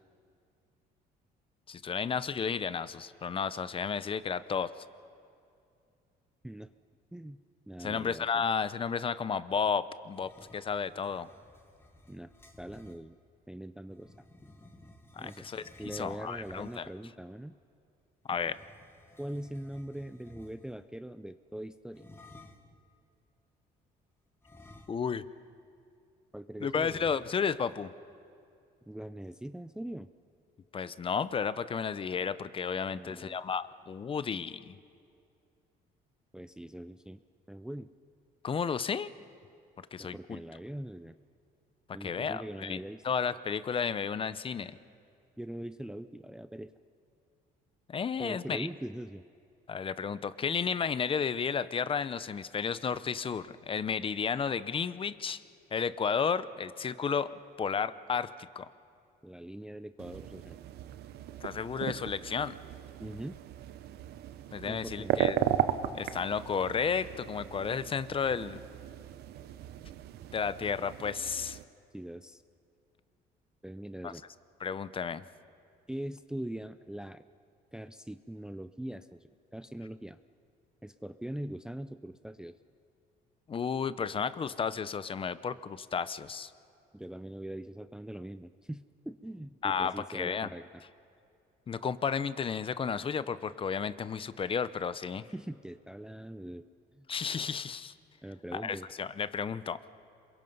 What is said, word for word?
Si estuviera Inazus, yo le diría Nasus, pero no, Sebastián me decía que era Todd. No, Ese nada, ni nombre idea. Sí. suena, ese nombre suena como a Bob, Bob que sabe de todo. No, está hablando, de- está inventando cosas. Ay, que Entonces, soy le esquizo. voy a A ver, regalar una pregunta. pregunta, bueno. A ver, ¿Cuál es el nombre del juguete vaquero de Toy Story? uy. ¿Cuál crees ¿Le voy a que decir es? las opciones, papu? ¿Las necesita en serio? Pues no, pero era para que me las dijera, porque obviamente se Ah, llama Woody. pues sí, eso sí, sí. Es Woody. ¿Cómo lo sé? Porque Pues soy porque la culto. vida es Para que imposible vea, que no me la haya vi visto. todas las películas y me vi una en cine. Yo no he visto la última, vea pereza. Eh, Pero es me. pregunte, socio. A ver, le pregunto, ¿qué línea imaginaria divide la Tierra en los hemisferios norte y sur? ¿El meridiano de Greenwich, el Ecuador, el círculo polar ártico? La línea del Ecuador, socio. ¿Estás seguro de su elección? Ujú, Pues debe decir cien por ciento. que está en lo correcto, como el Ecuador es el centro del, de la Tierra, pues. Quizás. Pues mira, socio. Entonces, pregúnteme. ¿Qué estudia la carcinología, socio? Carcinología. ¿Escorpiones, gusanos o crustáceos? Uy, persona crustáceos, socio, me voy por crustáceos. Yo también hubiera dicho exactamente lo mismo. Y Ah, pues sí, para sí que era la vean. correcta. No compare mi inteligencia con la suya, por- porque obviamente es muy superior, pero sí. ¿Qué está hablando? Bueno, A ver, pregunte. socio, le pregunto.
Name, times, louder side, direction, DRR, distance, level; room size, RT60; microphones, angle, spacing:
voice 1, 1.7-4.8 7.8-11.3 15.1-16.9 18.3-18.6 24.9-25.2 26.6-27.9 30.7-34.8 38.4-39.1 39.9-40.4 42.0-42.8 43.0-44.8 47.9-48.7 49.7-55.4 55.7-57.3 57.6-58.7 61.4-62.5 64.5-65.4 65.9-68.6 70.3-71.6 74.0-74.1 74.6-75.2 83.5-86.5 89.6-90.5 91.7-95.3 97.1-97.9 98.5-99.8, left 6 dB, 30° left, 15 dB, 0.7 m, -32 dB
voice 2, 7.7-8.4 12.1-12.3 12.6-13.2 13.5-14.3 15.2-15.5 15.8-17.5 19.2-22.1 26.3-27.1 28.9-30.1 32.9-33.4 36.3-37.2 37.5-37.9 40.0-41.1 41.9-43.0 45.4-46.7 48.2-49.2 59.2-60.6 63.0-63.4 64.7-65.3 71.9-72.4 73.6-74.2 75.9-77.2 77.7-80.2 80.8-82.6 86.9-90.7 95.3-96.7 96.9-97.1 98.2-98.9, right 1 dB, 5° right, 12 dB, 0.5 m, -42 dB
sound 1, 10.1-13.0 13.9-17.0 18.2-20.8 21.9-22.8 24.4-25.3 25.6-25.7 26.7-27.6, left 1 dB, 15° left, 1.7 m, -55 dB
sound 2, 60.0-71.6, right 11 dB, 75° right, 0.9 m, -36 dB
27.0 x 23.0 x 5.5 m, 2.4 s
cardioid pair, 110°, 17 cm